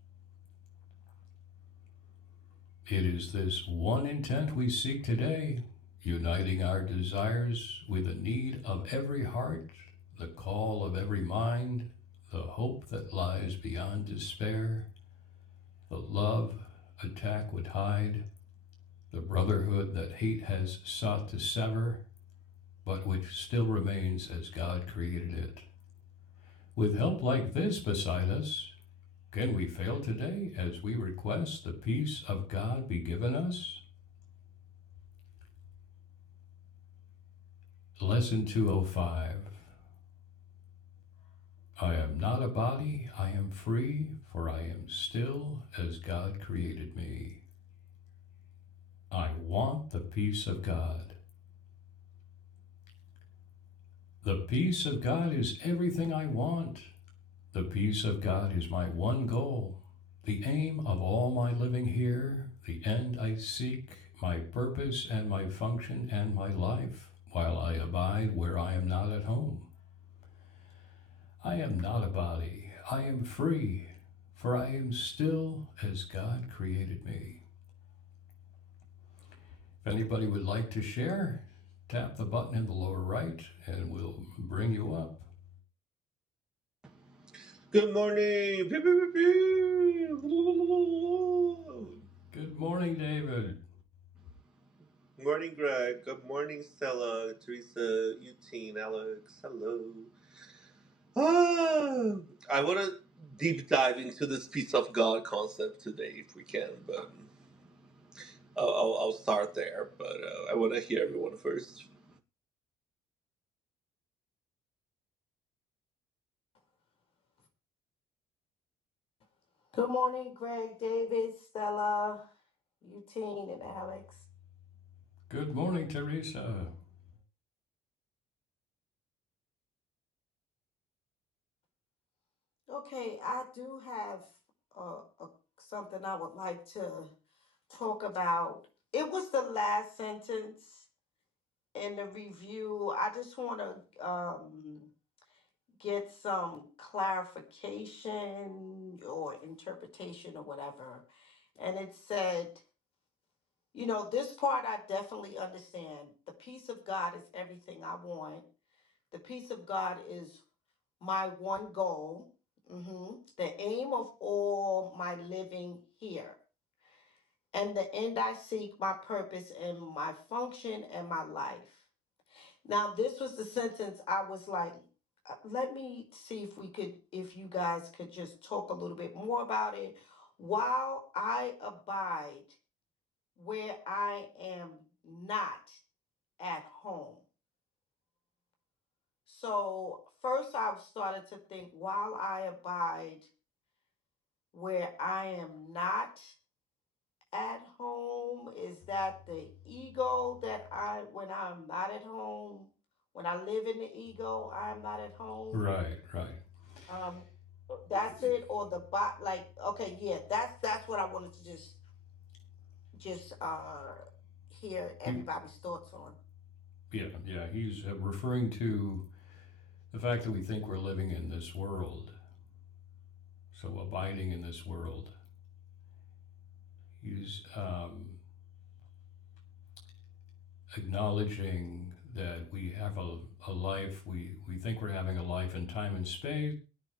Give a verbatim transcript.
It is this one intent we seek today, uniting our desires with the need of every heart, the call of every mind, the hope that lies beyond despair, the love attack would hide, the brotherhood that hate has sought to sever, but which still remains as God created it. With help like this beside us, can we fail today as we request the peace of God be given us? Lesson two oh five. I am not a body, I am free, for I am still as God created me. I want the peace of God. The peace of God is everything I want. The peace of God is my one goal, the aim of all my living here, the end I seek, my purpose and my function and my life, while I abide where I am not at home. I am not a body, I am free, for I am still as God created me. If anybody would like to share, tap the button in the lower right and we'll bring you up. Good morning. Pew, pew, pew, pew. Good morning, David. Good morning, Greg. Good morning, Stella, Teresa, Eugene, Alex. Hello. Ah, I want to deep dive into this peace of God concept today, if we can, but I'll, I'll, I'll start there. But uh, I want to hear everyone first. Good morning, Greg, David, Stella, Eugene, and Alex. Good morning, Teresa. Okay, I do have uh, uh, something I would like to talk about. It was the last sentence in the review. I just want to um, get some clarification or interpretation or whatever. And it said, you know, this part I definitely understand. The peace of God is everything I want. The peace of God is my one goal. Mm-hmm. The aim of all my living here. And the end I seek, my purpose and my function and my life. Now, this was the sentence I was like, let me see if we could, if you guys could just talk a little bit more about it. While I abide where I am not at home. So first I started to think, while I abide where I am not at home, is that the ego that I, when I'm not at home, when I live in the ego, I'm not at home? Right, right. Um, that's it, or the bot, like, okay, yeah, that's that's what I wanted to just, just uh, hear everybody's thoughts on. Yeah, yeah, he's referring to the fact that we think we're living in this world, so abiding in this world. He's um, acknowledging that we have a, a life, we, we think we're having a life in time and space,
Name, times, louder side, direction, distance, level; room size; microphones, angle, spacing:
voice 1, 2.9-5.6 6.0-9.9 10.1-11.9 12.3-14.8 15.9-16.7 17.0-18.3 19.1-22.0 22.9-25.6 26.8-28.7 29.3-33.8 38.0-39.6 41.8-47.4 49.1-51.1 54.2-56.9 57.5-59.7 60.2-69.6 71.4-74.0 74.4-77.4 79.8-81.5 81.9-85.1 92.3-93.6 125.3-126.7 205.5-206.4 206.7-207.0 208.2-208.3 215.1-215.2 216.9-219.0 219.3-219.4 219.9-222.2 223.5-225.1 227.0-228.1 230.7-236.5, left 4 dB, 75° left, 7.7 m, -33 dB
voice 2, 87.3-92.0 95.2-100.1 100.3-100.5 101.2-103.0 103.4-106.2 106.5-107.3 108.1-111.8, right 4 dB, 5° right, 2.4 m, -30 dB
voice 3, 119.7-122.3 122.8-124.0 132.7-134.2 134.7-135.3 135.6-137.1 137.7-138.6 138.9-140.8 141.7-144.9 145.8-152.5 153.7-158.4 159.1-160.4 161.0-162.2 162.7-166.4 167.5-171.6 172.3-174.8 175.3-182.4 183.4-185.8 186.4-187.2 189.3-193.2 194.5-196.3 197.3-202.7 203.1-205.7 206.9-207.2 207.7-211.7 213.0-214.0 214.5-216.1, left 4 dB, 55° left, 5.2 m, -36 dB
23.0 x 9.8 x 3.3 m
cardioid pair, 140°, 12 cm